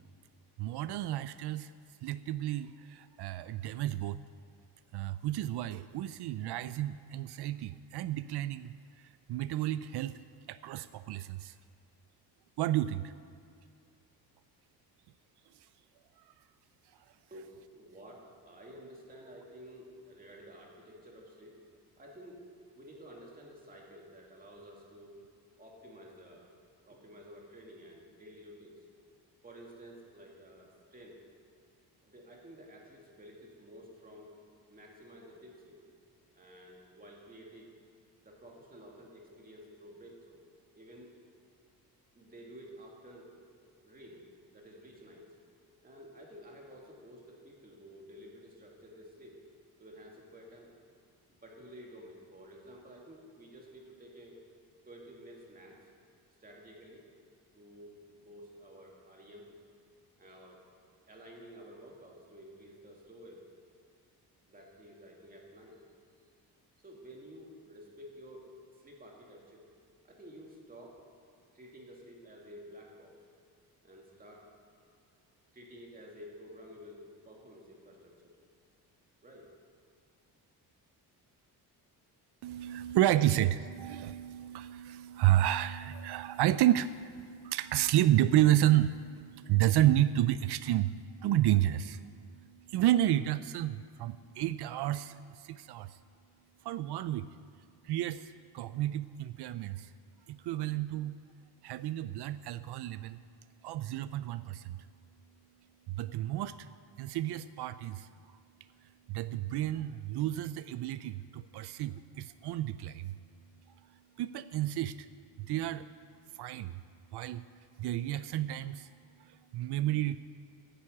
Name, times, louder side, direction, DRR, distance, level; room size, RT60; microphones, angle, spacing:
voice 1, 0.6-1.7 2.0-4.2 4.9-8.7 9.3-10.2 10.5-11.5 12.6-13.1 82.4-96.0 96.6-97.3 97.8-99.9 100.3-101.2 101.6-103.2 103.6-104.8 105.9-106.7 107.0-108.1 109.1-113.2 114.2-115.1 115.4-115.9 116.4-116.8 117.1-117.4 117.8-118.9 119.3-120.2, right 13 dB, 80° right, 14 dB, 0.5 m, -31 dB
voice 2, 17.3-21.6 22.0-22.4 22.7-25.2 25.6-26.5 26.9-28.8 29.4-31.2 32.0-34.4 34.7-35.8 36.3-37.7 38.2-40.4 40.7-41.1 42.1-43.3 43.8-45.3 45.8-49.4 49.8-50.7 51.4-54.4 54.9-55.9 56.4-57.0 57.5-59.6 60.2-60.6 61.1-63.5 64.5-66.3 66.8-69.7 70.0-71.0 71.5-73.2 73.8-74.5 75.5-78.4 79.2-79.5, equal, 20° right, -1 dB, 2.4 m, -52 dB
12.0 x 10.5 x 8.7 m, 2.3 s
cardioid pair, 175°, 39 cm